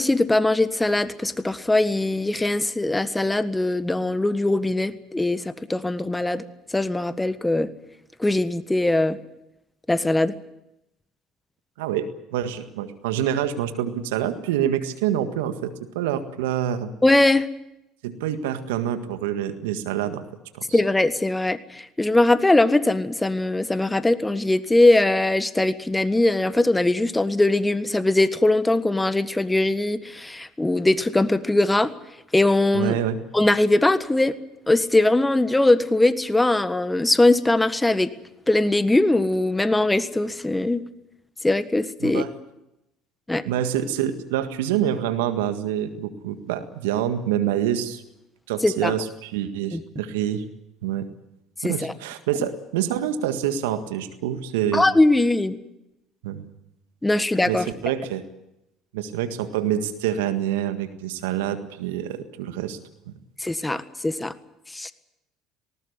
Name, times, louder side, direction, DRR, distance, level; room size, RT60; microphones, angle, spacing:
voice 1, 0.0-6.4 6.7-7.7 8.2-9.2 9.9-10.3 17.0-17.5 20.7-31.9 32.3-33.0 33.3-34.3 34.7-38.1 38.5-40.8 41.4-42.2 43.3-43.4 48.6-48.9 49.7-49.8 51.6-51.9 54.7-55.6 57.0-57.7 63.4-64.3 64.7-64.9, left 2 dB, 10° left, 13 dB, 1.5 m, -21 dB
voice 2, 11.8-16.9 18.0-20.2 20.5-20.6 32.7-33.2 42.0-42.3 43.5-48.0 48.5-50.4 50.8-51.1 51.6-54.9 56.2-56.5 57.4-58.2 58.9-62.8 63.1-63.2, right 10 dB, 80° right, 9 dB, 1.7 m, -26 dB
19.5 x 19.0 x 9.8 m, 0.88 s
hypercardioid pair, 65°, 0 cm